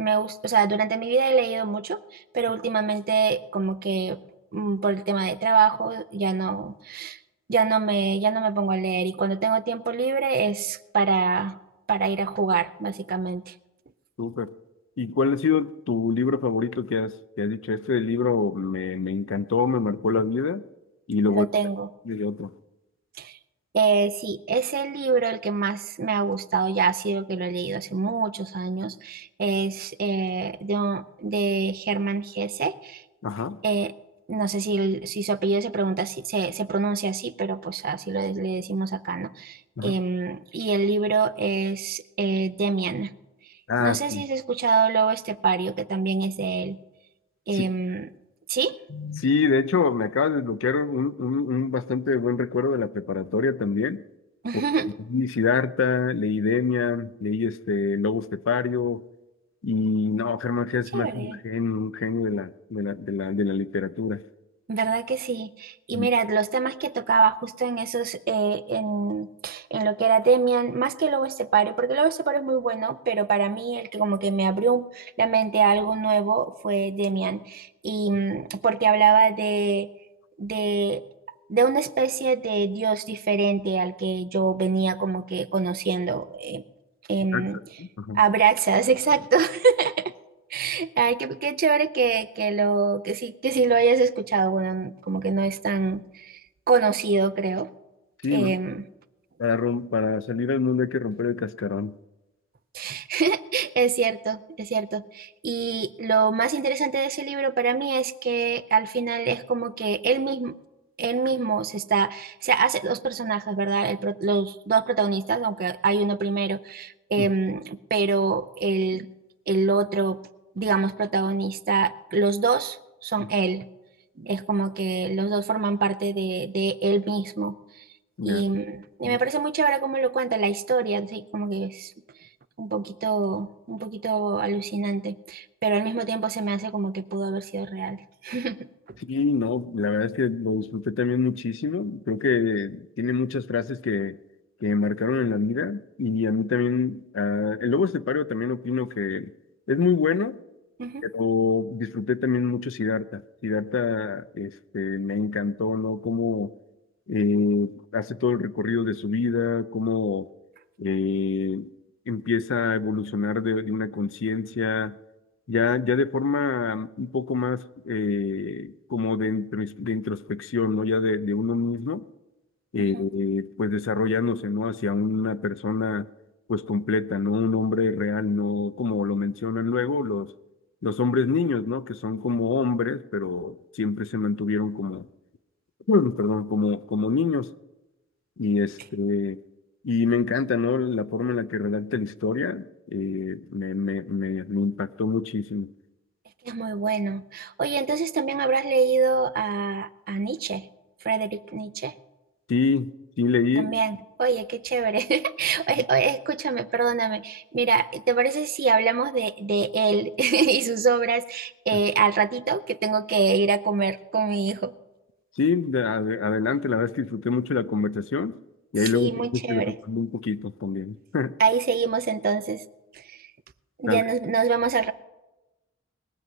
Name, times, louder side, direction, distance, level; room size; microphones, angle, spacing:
voice 1, 0.0-2.0 2.3-4.2 4.5-7.2 7.5-11.6 11.9-13.5 21.3-21.9 23.2-23.3 23.7-33.0 33.6-33.9 34.3-43.1 43.8-46.8 47.5-48.1 48.5-48.7 54.4-54.9 60.9-61.4 64.7-79.9 80.4-81.0 81.5-86.6 87.1-87.6 88.1-90.1 90.5-96.4 96.7-97.7 98.3-98.8 102.7-110.6 111.0-119.1 119.5-120.2 120.6-122.8 123.0-123.7 124.2-127.5 128.2-131.9 132.6-138.7 150.8-151.0 172.8-173.0 196.4-200.7 201.0-201.9 203.6-214.7 218.9-219.8 221.4-222.6 222.9-223.0 223.8-224.9, right 5 dB, 50° right, 0.5 m, -24 dB
voice 2, 14.2-14.5 15.0-20.6 21.1-21.5 22.1-22.5 33.2-33.6 39.8-39.9 43.7-44.2 47.5-47.6 48.9-54.0 54.5-54.6 55.1-59.0 59.6-64.2 65.9-66.1 87.3-87.5 87.8-88.2 98.2-98.6 99.4-102.0 117.2-117.3 123.2-123.3 128.2-128.4 129.0-129.2 139.0-144.2 144.6-149.3 149.7-150.4 151.0-156.5 157.1-160.3 160.8-161.7 162.1-164.9 165.5-172.0 172.7-176.1 176.5-180.3 180.8-185.1 185.9-187.5 188.4-189.4 189.8-195.7 202.5-202.9 203.2-203.7 211.7-211.8 215.4-218.4 218.7-221.4 223.9-224.0, left 4 dB, 85° left, 0.5 m, -25 dB
20.5 x 7.7 x 5.4 m
head